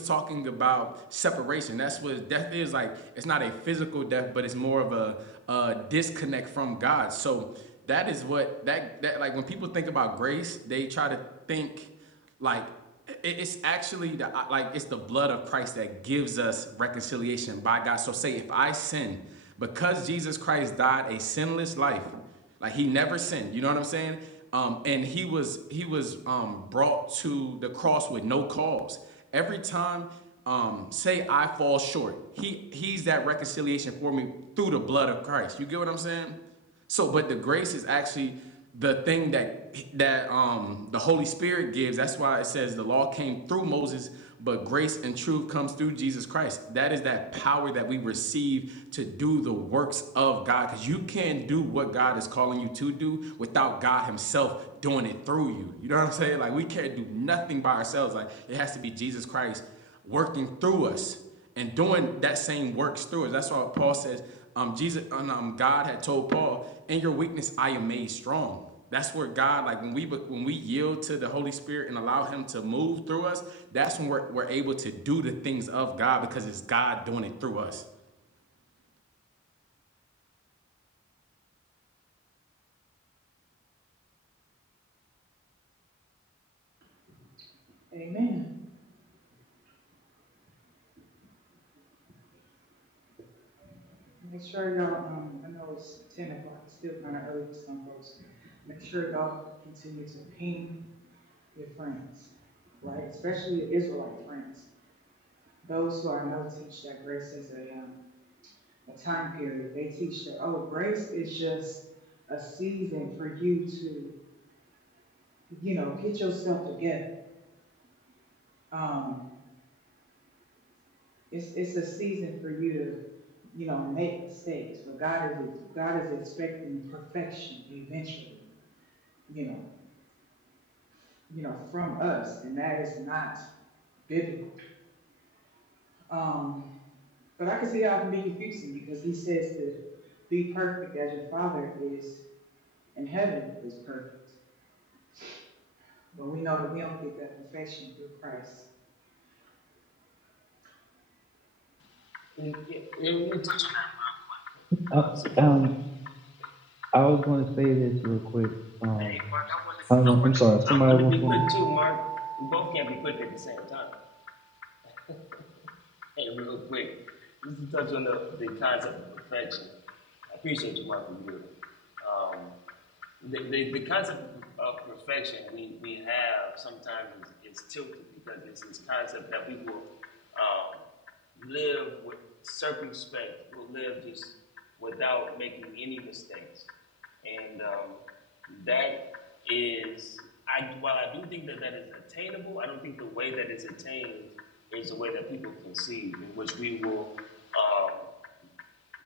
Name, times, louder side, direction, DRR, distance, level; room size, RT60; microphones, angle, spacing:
voice 1, 0.0-11.2 11.5-11.9 12.4-12.7 13.1-22.2 22.6-29.0 29.3-30.1 30.5-34.3 34.6-36.3 36.9-38.3 38.7-54.5 54.8-59.6 60.0-61.2 61.6-68.6 68.9-77.8, right 3 dB, 70° right, 9 dB, 0.6 m, -28 dB
voice 2, 87.9-88.5 93.6-93.8 94.2-100.7 101.6-102.3 102.8-104.6 105.6-108.0 108.9-111.8 112.3-114.1 115.5-117.0 118.7-119.3 121.3-123.0 123.5-128.4 129.3-129.6 130.9-133.5 134.1-134.7 136.1-136.7 137.4-139.7 140.3-142.2 143.0-144.0 145.1-145.4 145.8-148.6 150.6-150.7, right 1 dB, 45° right, 0 dB, 1.1 m, -33 dB
voice 3, 152.4-154.6 154.9-155.7 156.4-156.9 158.9-160.3 160.6-162.1 162.4-164.0 164.8-165.2 166.2-166.9 167.4-169.7 170.3-171.5 172.0-172.5 173.2-179.8 180.3-180.8 181.4-182.2 182.4-184.3 184.8-186.6 187.2-188.0 188.4-189.0 189.4-194.3 194.7-198.0, left 3 dB, 70° left, 5 dB, 1.1 m, -33 dB
voice 4, 155.4-155.7 156.9-158.5 158.8-159.2 159.9-161.4, right 1 dB, 15° right, 4 dB, 0.5 m, -22 dB
Mallet percussion, 161.3-163.8, right 7 dB, 5° left, 0.9 m, -33 dB
14.5 x 7.7 x 2.5 m, 1.0 s
head